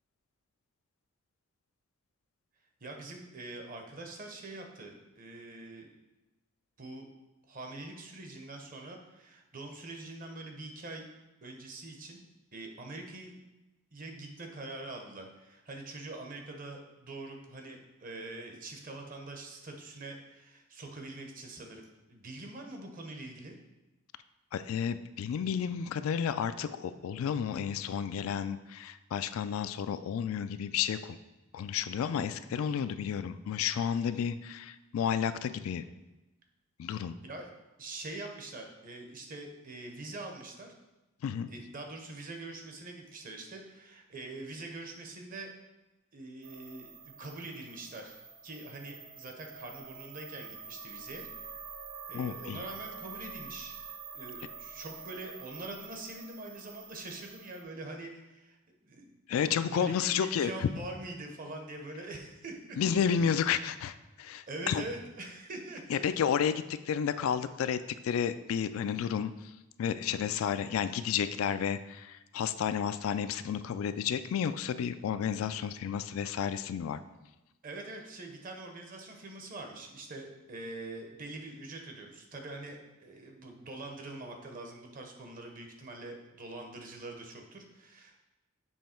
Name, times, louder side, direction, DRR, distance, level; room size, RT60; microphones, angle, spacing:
voice 1, 2.8-5.9 6.8-7.1 7.5-11.0 11.4-12.2 12.5-13.4 13.9-23.5 37.2-37.5 37.8-40.7 41.5-45.5 46.1-48.2 48.4-51.3 52.1-53.8 54.1-59.1 59.4-62.8 64.5-66.1 77.6-88.2, right 2 dB, 40° right, 3 dB, 0.8 m, -44 dB
voice 2, 24.5-31.2 31.5-35.8 36.8-37.1 41.2-41.5 52.1-52.6 59.3-60.5 62.8-64.8 65.9-69.5 69.8-77.0, left 8 dB, 75° left, 13 dB, 0.3 m, -31 dB
sound 1, 46.4-57.6, right 6 dB, 90° right, 0.7 m, -47 dB
7.3 x 3.1 x 4.3 m, 1.0 s
head